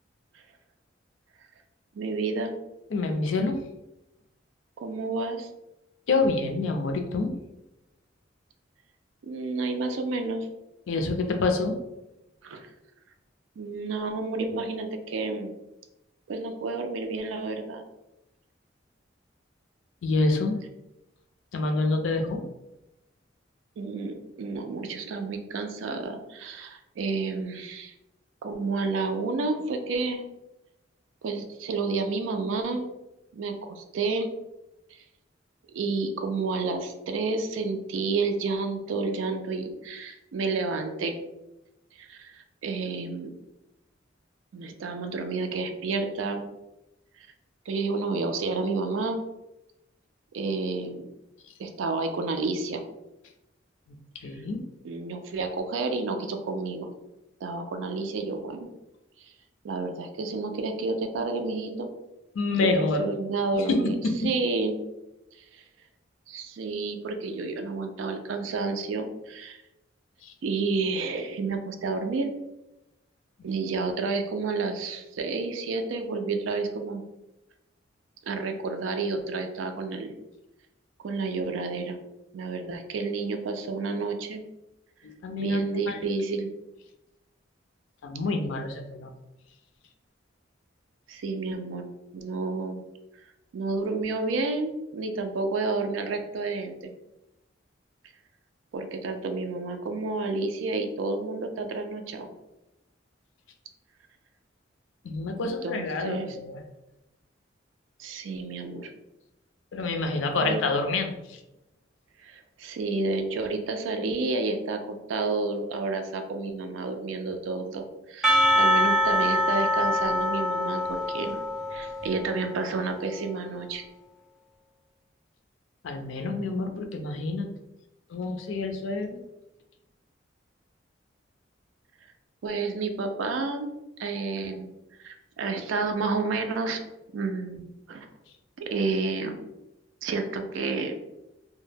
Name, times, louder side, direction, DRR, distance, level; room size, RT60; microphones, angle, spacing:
voice 1, 1.9-2.5 4.8-5.5 9.2-10.5 12.4-12.7 13.6-15.5 16.3-17.8 23.8-27.9 28.4-30.2 31.2-32.9 33.3-34.3 34.9-35.0 35.7-41.2 42.0-43.3 44.5-46.5 47.2-47.3 47.7-49.2 50.3-51.1 51.6-52.8 54.8-56.9 57.4-58.7 59.2-59.3 59.6-61.9 62.5-63.9 64.2-64.8 65.4-65.6 66.3-69.6 70.4-72.3 73.4-77.0 78.2-80.1 81.0-82.0 82.3-84.4 85.4-86.5 91.1-92.8 93.5-96.9 98.7-102.3 105.4-106.4 108.0-108.9 110.4-110.6 112.2-121.4 121.7-123.8 132.4-133.7 134.0-134.7 135.0-136.8 137.1-138.1 138.7-139.4 140.0-140.9, right 3 dB, 85° right, 6 dB, 0.4 m, -30 dB
voice 2, 2.9-3.6 6.1-7.3 10.9-11.8 20.0-20.6 21.5-22.4 54.2-54.6 62.3-63.1 63.7-64.3 70.2-70.3 85.2-85.6 85.9-86.0 88.0-89.1 105.0-106.6 109.7-111.4 125.8-127.5 128.1-129.2, left 3 dB, 85° left, 5 dB, 0.4 m, -27 dB
Percussion / Church bell, 118.2-122.8, equal, 5° right, 0.3 m, -24 dB
2.2 x 2.0 x 3.2 m, 0.94 s
head